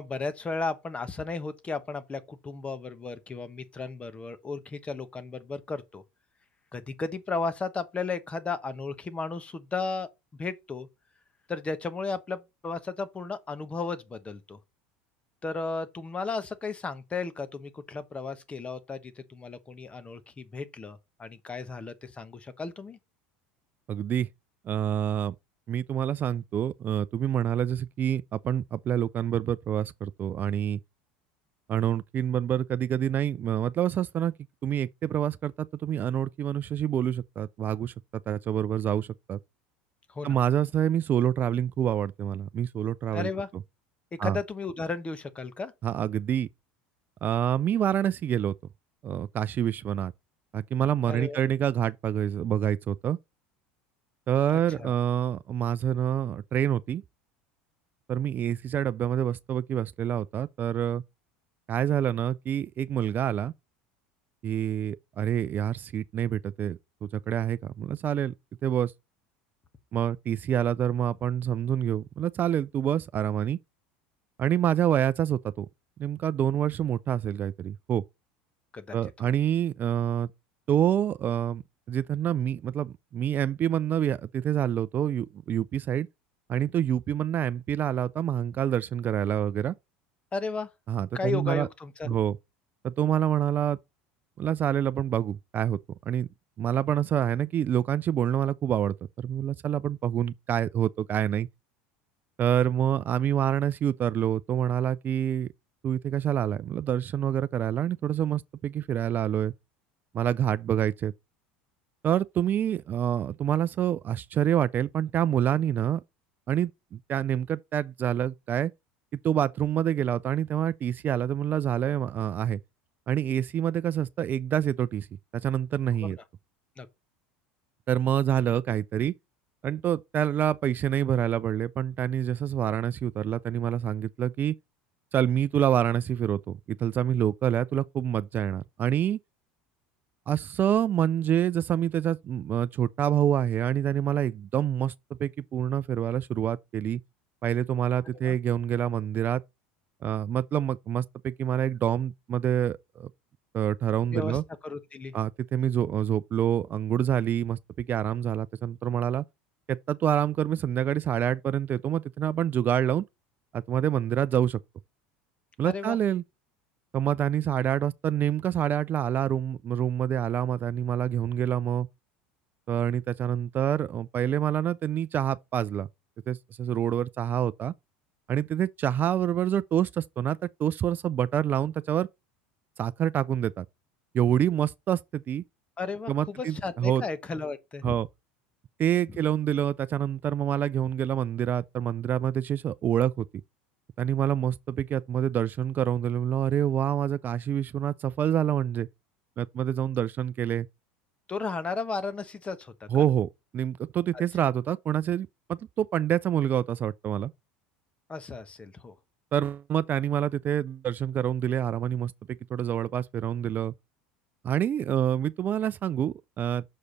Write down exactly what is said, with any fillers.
बऱ्याच वेळा आपण असं नाही होत, की आपण आपल्या कुटुंबाबरोबर किंवा मित्रांबरोबर, ओळखीच्या लोकांबरोबर करतो. कधी-कधी प्रवासात आपल्याला एखादा अनोळखी माणूस सुद्धा भेटतो, तर ज्याच्यामुळे आपल्या प्रवासाचा पूर्ण अनुभवच बदलतो. तर अ, तुम्हाला असं काही सांगता येईल का, तुम्ही कुठला प्रवास केला होता, जिथे तुम्हाला कोणी अनोळखी भेटलं आणि काय झालं ते सांगू शकाल तुम्ही? अगदी. अ, मी तुम्हाला सांगतो अ, तुम्ही म्हणाला जसं की आपण आपल्या लोकांबरोबर प्रवास करतो आणि अनोळखींबरोबर कधी-कधी नाही म मतलब असं असतं ना, की तुम्ही एकटे प्रवास करतात, तर तुम्ही अनोळखी मनुष्याशी बोलू शकतात, वागू शकतात, त्याच्याबरोबर जाऊ शकतात. हो तर ना. माझं असं आहे, मी सोलो ट्रॅव्हलिंग खूप आवडते मला. मी सोलो ट्रॅव्हल अरे वाह! करतो. हां. एखादा तुम्ही उदाहरण देऊ शकाल का? हां, अगदी. अ, मी वाराणसी गेलो होतो. अ, काशी विश्वनाथ. का की मला अरे वाह! मणिकर्णिका घाट बघायचं बघायचं होतं. तर अच्छा. अ, माझं ना ट्रेन होती. तर मी एसीच्या डब्यामध्ये मस्तपैकी बसलेला होता. तर अ, काय झालं ना, की एक मुलगा आला, की "अरे यार, सीट नाही भेटत आहे. तुझ्याकडे आहे का?" म्हणलं, "चालेल, इथे बस." मग टीसी आला तर मग आपण समजून घेऊ. म्हणलं, "चालेल, तू बस आरामानी." आणि माझ्या वयाचाच होता तो. नेमका दोन वर्ष मोठा असेल काहीतरी. हो. अ, कदाचित हो. आणि अ, तो अ, जिथं मी मतलब मी एम-पीमधनं बिहा तिथे चाललो होतो यू यूपी साइड आणि तो यूपीमधनं एम-पीला आला होता महाकाल दर्शन करायला वगैरे. अरे वाह! हां, तर काय त्याने मला योगायोग तुमचा. हो. तर तो मला म्हणाला, "मला चालेल आपण बघू काय होतं." आणि मला पण असं आहे ना, की लोकांशी बोलणं मला खूप आवडतं. तर मी म्हटलं, "चल आपण बघून काय होतं, काय नाही." तर मग आम्ही वाराणसी उतरलो. तो म्हणाला, की "तू इथे कशाला आलाय?" म्हटलं, "दर्शन वगैरे करायला आणि थोडंसं मस्तपैकी फिरायला आलोय. मला घाट बघायचे आहेत." तर तुम्ही अ, तुम्हाला असं आश्चर्य वाटेल, पण त्या मुलानी ना आणि त्या नेमकं त्यात झालं काय, की तो बाथरूममध्ये गेला होता आणि तेव्हा टीसी आला. तर म्हणलं, "झालंय अ, आहे." आणि एसीमध्ये कसं असतं, एकदाच येतो टीसी. त्याच्यानंतर नाही हो येत ना. तो. नक्क तर मग झालं काहीतरी आणि तो त्याला पैसे नाही भरायला पडले. पण त्यानी जसंच वाराणसी उतरला, त्यानी मला सांगितलं, की "चल मी तुला वाराणसी फिरवतो. इथलचा मी लोकल आहे. तुला खूप मज्जा येणार." आणि असं म्हणजे जसं मी त्याचा अ, छोटा भाऊ आहे आणि त्याने मला एकदम मस्तपैकी पूर्ण फिरवायला सुरुवात केली. पहिले तो मला अरे वाह! तिथे घेऊन गेला मंदिरात. अ, मतलब मग मस्तपैकी मला एक डॉर्ममध्ये अ, अ, ठरवून दिलं. व्यवस्था करून दिली. हां, तिथे मी झो झोपलो, अंघोळ झाली, मस्तपैकी आराम झाला. त्याच्यानंतर म्हणाला, की "आत्ता तू आराम कर, मी संध्याकाळी साडे आठ पर्यंत येतो. मग तिथे ना आपण जुगाड लावून आतमध्ये मंदिरात जाऊ शकतो." म्हटलं, अरे वाह! "चालेल." तर मग त्यांनी साडे आठ वाजता नेमका साडे आठ ला आला रूम रूममध्ये आला. मग त्यांनी मला घेऊन गेला मग. तर आणि त्याच्यानंतर अ, पहिले मला ना त्यांनी चहा पाजला. तिथे असंच रोडवर चहा होता आणि तिथे चहाबरोबर जो टोस्ट असतो ना, त्या टोस्टवर असं बटर लावून त्याच्यावर साखर टाकून देतात. एवढी मस्त असते ती. अरे वाह! तर मग खूपच ती छान नाही हो, का ऐकायला वाटतंय. हो. ते खिलवून दिलं. त्याच्यानंतर मग मला घेऊन गेला मंदिरात. तर मंदिरामध्ये त्याची अशी ओळख होती. त्यांनी मला मस्तपैकी आतमध्ये दर्शन करवून दिलं. म्हणलं, "अरे वाह! माझं काशी विश्वनाथ सफल झालं म्हणजे." मी आतमध्ये जाऊन दर्शन केले. तो राहणारा वाराणसीचाच होता हो, का? हो. नेमकं तो तिथेच अच्छा. राहत होता. कोणाच्या मतलब तो पंड्याचा मुलगा होता असं वाटतं मला. असं असेल. हो. तर मग त्यानी मला तिथे दर्शन करवून दिले. आरामाने मस्तपैकी थोडं जवळपास फिरवून दिलं. आणि अ, मी तुम्हाला सांगू अ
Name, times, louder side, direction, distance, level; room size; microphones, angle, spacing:
voice 1, 0.0-6.0 6.7-10.1 10.4-10.9 11.5-14.6 15.4-23.0 40.1-40.4 43.1-43.5 44.2-45.7 51.1-51.4 54.5-54.9 78.7-79.0 90.3-90.7 91.1-92.2 126.8-126.9 148.2-148.4 154.1-155.1 165.6-166.0 185.8-188.0 201.3-203.0 204.1-204.2 208.1-208.9, left 4 dB, 25° left, 1.1 m, -34 dB
voice 2, 23.9-24.3 24.7-25.3 25.7-30.8 31.7-34.3 34.6-37.9 38.3-39.4 40.2-43.3 44.2-44.4 45.8-46.5 47.2-48.5 49.0-50.1 50.5-53.2 54.3-57.0 58.1-61.0 61.7-63.5 64.4-66.8 67.3-68.3 68.6-68.9 69.9-73.6 74.4-75.7 76.0-78.0 78.9-80.3 80.7-81.6 81.9-86.1 86.5-89.7 90.9-91.7 92.1-92.4 92.8-93.8 94.4-95.8 96.1-96.3 96.6-101.5 102.4-105.5 105.8-109.5 110.1-111.1 112.0-116.0 116.5-118.7 119.2-122.6 123.1-125.1 125.3-126.2 127.9-129.1 129.6-134.5 135.1-139.2 140.3-144.9 145.2-147.0 147.4-149.4 150.0-153.1 153.5-154.4 155.1-159.2 159.7-163.0 163.5-164.6 165.6-166.2 166.9-171.9 172.7-175.9 176.3-177.7 178.3-182.1 182.8-183.7 184.1-185.4 186.1-187.0 187.8-188.1 188.8-193.2 194.0-198.9 199.4-200.7 202.9-207.3 209.3-213.7 214.4-216.6, right 10 dB, 35° right, 0.3 m, -27 dB
6.5 x 4.9 x 4.0 m
hypercardioid pair, 90°, 5 cm